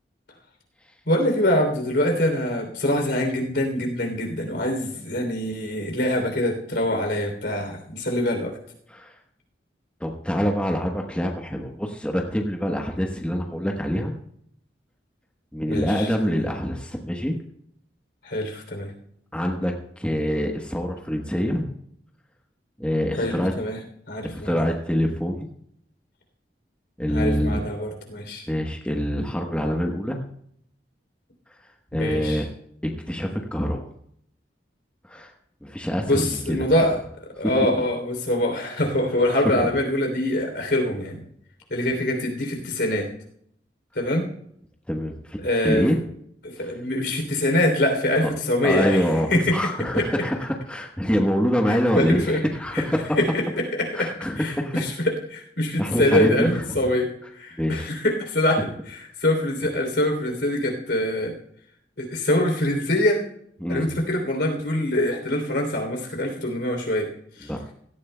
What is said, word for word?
بقول لك ايه بقى يا عبدو، دلوقتي انا بصراحه زهقان جدا جدا جدا وعايز يعني لعبه كده تروق عليا بتاع نسلي بيها الوقت. طب تعالى بقى ألعبك لعبة حلوة. بص رتب لي بقى الأحداث اللي أنا هقول لك عليها من الأقدم ماشي. للأحدث. ماشي. حلو تمام. عندك آه، الثورة الفرنسية، آه، حلو اختراع تمام، عارف اختراع ميعادها. التليفون، عارف ال... ميعادها برضه، ماشي. ماشي، الحرب العالمية الأولى، آه، ماشي. اكتشاف الكهرباء. مفيش أسهل من بص كده. الموضوع اه اه بص هو هو الحرب العالميه الاولى دي اخرهم يعني، اللي كان في كانت دي في التسعينات. تمام. تمام. في, في آه الإيه؟ ف- مش في التسعينات، لا في آه، ألف وتسعمية آه، يعني. أيوه، آه، صح. هي مولودة معانا ولا إيه؟ مش في مش في إحنا التسعينات، حاليا. ألف وتسعمية. ماشي. بس انا الثوره الفرنسيه الثوره الفرنسيه دي كانت آه، الثوره الفرنسيه. انا مم. كنت فاكرك والله بتقول احتلال فرنسا على مصر كانت ألف وثمانمائة وشويه. لا.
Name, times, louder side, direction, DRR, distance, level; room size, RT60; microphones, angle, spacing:
voice 1, 1.1-8.5 15.7-16.5 18.2-18.9 23.1-23.8 24.1-24.7 27.1-28.5 31.9-32.4 36.1-37.0 37.4-41.2 41.7-43.1 43.9-44.3 45.4-45.9 46.6-49.0 49.3-49.6 49.9-50.0 51.7-52.4 52.7-52.8 53.2-54.1 54.4-57.1 57.3-61.4 62.0-63.2 63.7-67.1 67.4-67.5, left 1 dB, 75° left, 3 dB, 3.2 m, -24 dB
voice 2, 10.0-14.1 15.5-17.4 19.3-21.6 22.8-23.5 24.3-25.5 27.0-27.6 28.5-30.2 31.9-32.5 32.8-33.9 35.1-35.3 35.6-36.7 44.9-45.4 45.6-46.0 48.6-53.1 53.9-54.7 55.8-56.5 57.6-57.9 63.6-63.9 67.4-67.6, equal, 5° left, 1 dB, 1.0 m, -25 dB
17.0 x 13.5 x 2.2 m, 0.68 s
head